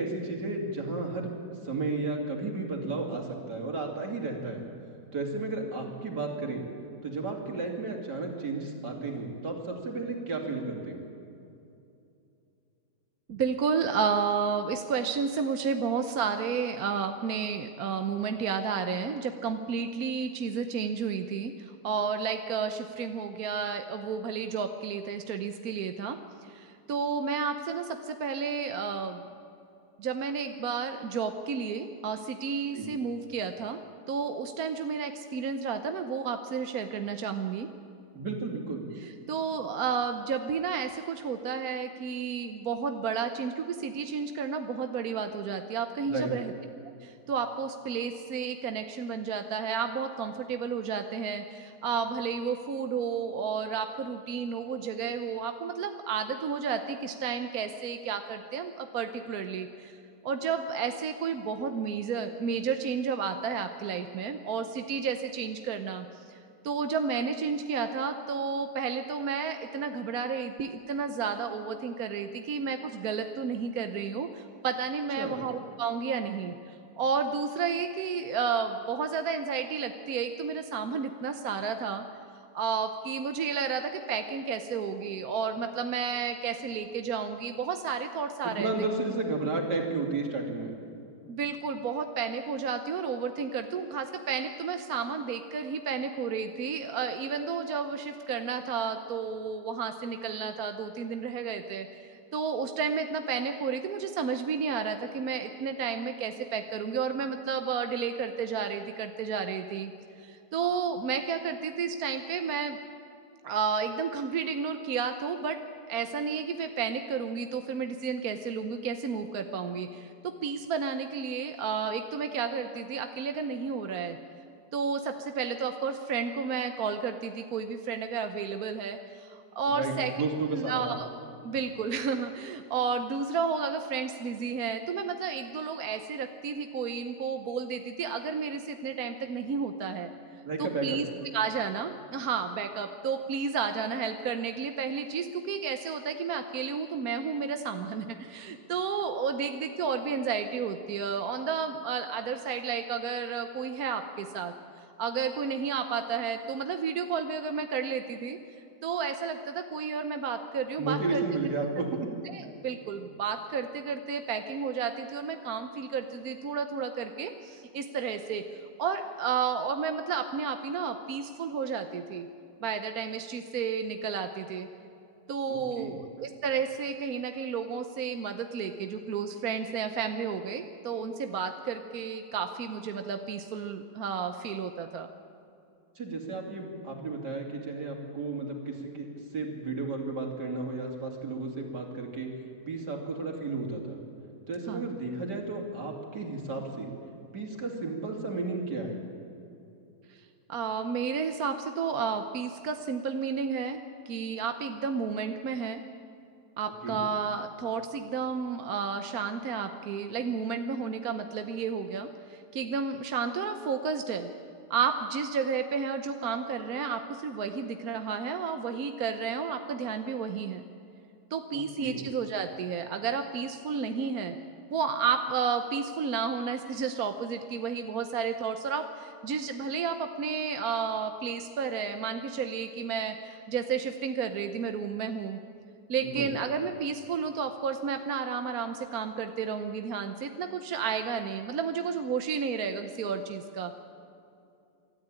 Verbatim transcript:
ऐसी चीज़ है जहाँ हर समय या कभी भी बदलाव आ सकता है और आता ही रहता है। तो ऐसे में अगर आपकी बात करें, तो जब आपकी लाइफ में अचानक चेंजेस आते हैं, तो आप सबसे पहले क्या फ़ील करते हैं? बिल्कुल अ, इस क्वेश्चन से मुझे बहुत सारे अ, अपने मोमेंट याद आ रहे हैं जब कंप्लीटली चीज़ें चेंज हुई थी और लाइक शिफ्टिंग हो गया। अ, वो भले ही जॉब के लिए था, स्टडीज़ के लिए था। तो मैं आपसे ना सबसे पहले अ, जब मैंने एक बार जॉब के लिए अ, सिटी जी। से मूव किया था, तो उस टाइम जो मेरा एक्सपीरियंस रहा था मैं वो आपसे शेयर करना चाहूँगी। बिल्कुल, बिल्कुल। तो अ, जब भी ना ऐसे कुछ होता है कि बहुत बड़ा चेंज, क्योंकि सिटी चेंज करना बहुत बड़ी बात हो जाती है। आप कहीं जब राइट। रहते हैं, तो आपको उस प्लेस से एक कनेक्शन बन जाता है, आप बहुत कंफर्टेबल हो जाते हैं। अ, भले ही वो फूड हो और आपका रूटीन हो, वो जगह हो, आपको मतलब आदत हो जाती है किस टाइम कैसे क्या करते हैं अ, पर्टिकुलरली। और जब ऐसे कोई बहुत मेजर मेजर चेंज जब आता है आपकी लाइफ में और सिटी जैसे चेंज करना, तो जब मैंने चेंज किया था, तो पहले तो मैं इतना घबरा रही थी, इतना ज़्यादा ओवरथिंक कर रही थी कि मैं कुछ गलत तो नहीं कर रही हूँ, पता नहीं मैं अच्छा। वहाँ रह पाऊँगी या नहीं। और दूसरा ये कि अ, बहुत ज़्यादा एंग्ज़ायटी लगती है, एक तो मेरा सामान इतना सारा था अ, कि मुझे ये लग रहा था कि पैकिंग कैसे होगी और मतलब मैं कैसे लेके जाऊँगी, बहुत सारे थॉट्स आ मतलब रहे थे। अंदर से जैसे घबराहट टाइप की होती है स्टार्टिंग में। बिल्कुल, बहुत पैनिक हो जाती हूँ और ओवरथिंक करती हूँ। ख़ासकर पैनिक तो मैं सामान देखकर ही पैनिक हो रही थी। अ, इवन दो जब शिफ्ट करना था, तो वहाँ से निकलना था, दो तीन दिन रह गए थे। तो उस टाइम में इतना पैनिक हो रही थी, मुझे समझ भी नहीं आ रहा था कि मैं इतने टाइम में कैसे पैक करूँगी, और मैं मतलब अ, डिले करते जा रही थी, करते जा रही थी। तो मैं क्या करती थी इस टाइम पे, मैं अ, एकदम कंप्लीट इग्नोर किया तो, बट ऐसा नहीं है कि मैं पैनिक करूँगी तो फिर मैं डिसीज़न कैसे लूँगी, कैसे मूव कर पाऊँगी। तो पीस बनाने के लिए अ, एक तो मैं क्या करती थी, अकेले अगर नहीं हो रहा है, तो सबसे पहले तो ऑफ कोर्स फ्रेंड को मैं कॉल करती थी, कोई भी फ्रेंड अगर अवेलेबल है। और राइट, दोस्तों का सेकंड सहारा। अ, बिल्कुल और दूसरा होगा अगर फ्रेंड्स बिज़ी हैं, तो मैं मतलब एक दो लोग ऐसे रखती थी, कोई उनको बोल देती थी, अगर मेरे से इतने टाइम तक नहीं होता है, लाइक तो अ बैकअप। प्लीज़ कोई आ जाना। हाँ, बैकअप तो प्लीज़ आ जाना हेल्प करने के लिए, पहली चीज़, क्योंकि एक ऐसे होता है कि मैं अकेली हूँ, तो मैं हूँ, मेरा सामान है। तो ओ देख-देख के और भी एंग्ज़ायटी होती है। On the a, other side like अगर कोई है आपके साथ, अगर कोई नहीं आ पाता है, तो मतलब वीडियो कॉल भी अगर मैं कर लेती थी, तो ऐसा लगता था कोई और मैं बात कर रही हूँ, बात मोटिवेशन मिल गया करते-करते, आपको। करते-करते बिल्कुल, बात करते-करते पैकिंग हो जाती थी और मैं काम फ़ील करती थी थोड़ा-थोड़ा करके, इस तरह से। और अ, और मैं मतलब अपने आप ही ना पीसफुल हो जाती थी, बाय द टाइम इस चीज़ से निकल आती थी। ओके। तो इस तरह से कहीं न कहीं लोगों से मदद लेके, जो क्लोज़ फ्रेंड्स हैं, फैमिली हो गए, तो उनसे बात करके काफ़ी मुझे मतलब पीसफुल हाँ, फ़ील होता था। अच्छा, जैसे आप ये आपने बताया कि चाहे आपको मतलब किसी की से वीडियो कॉल पे बात करना हो या आसपास के लोगों से बात करके पीस आपको थोड़ा फील होता था। तो ऐसे में हाँ। अगर देखा जाए तो आपके हिसाब से पीस का सिंपल सा मीनिंग क्या है? अ, मेरे हिसाब से तो अ, पीस का सिंपल मीनिंग है कि आप एकदम मोमेंट में हैं, ओके। आपका थॉट्स एकदम अ, शांत है आपके, लाइक मोमेंट में होने का मतलब ही ये हो गया कि एकदम शांत हो और आप फोकस्ड है। आप जिस जगह पे हैं और जो काम कर रहे हैं, आपको सिर्फ वही दिख रहा है और आप वही कर रहे हैं और आपका ध्यान भी वही है। तो पीस ओके। ये चीज़ हो जाती है। अगर आप पीसफुल नहीं हैं, वो आप अ, पीसफुल ना होना इसका जस्ट ऑपोज़िट कि वही बहुत सारे थॉट्स, और आप जिस भले ही आप अपने अ, प्लेस पर हैं, मान के चलिए कि मैं जैसे शिफ्टिंग कर रही थी, मैं रूम में हूँ। लेकिन बिल्कुल। अगर मैं पीसफुल हूँ, तो ऑफ़ कोर्स मैं अपना आराम-आराम से काम करते रहूँगी ध्यान से, इतना कुछ आएगा नहीं। मतलब मुझे कुछ होश ही नहीं रहेगा किसी और चीज़ का।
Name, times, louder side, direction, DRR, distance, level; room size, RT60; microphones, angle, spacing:
voice 1, 0.0-1.3 1.6-4.7 5.1-6.6 7.0-11.0 32.7-32.9 38.1-38.9 46.1-46.3 75.2-75.4 88.6-90.8 129.7-130.9 140.4-141.0 160.8-162.1 175.5-176.0 186.0-189.1 189.3-192.3 192.7-194.0 194.5-196.9 197.3-199.0 206.8-207.0 221.5-222.1 236.0-236.3, right 3 dB, 85° right, 1 dB, 3.5 m, -33 dB
voice 2, 13.3-29.3 30.0-33.8 34.1-37.7 39.0-46.5 47.0-60.0 60.2-66.4 66.6-82.0 82.5-88.7 91.3-109.9 110.2-112.8 113.4-115.6 115.9-124.2 124.7-131.1 131.4-140.1 140.6-141.1 141.3-154.5 155.0-158.4 158.8-161.2 162.2-168.4 168.8-172.3 172.6-174.7 175.3-185.1 194.7-194.9 200.5-203.8 204.1-205.8 206.6-214.3 214.7-220.6 221.3-224.4 224.7-235.4 235.9-243.8, right 6 dB, 65° right, 7 dB, 1.3 m, -32 dB
24.5 x 13.5 x 8.9 m, 2.7 s
omnidirectional pair, 1.8 m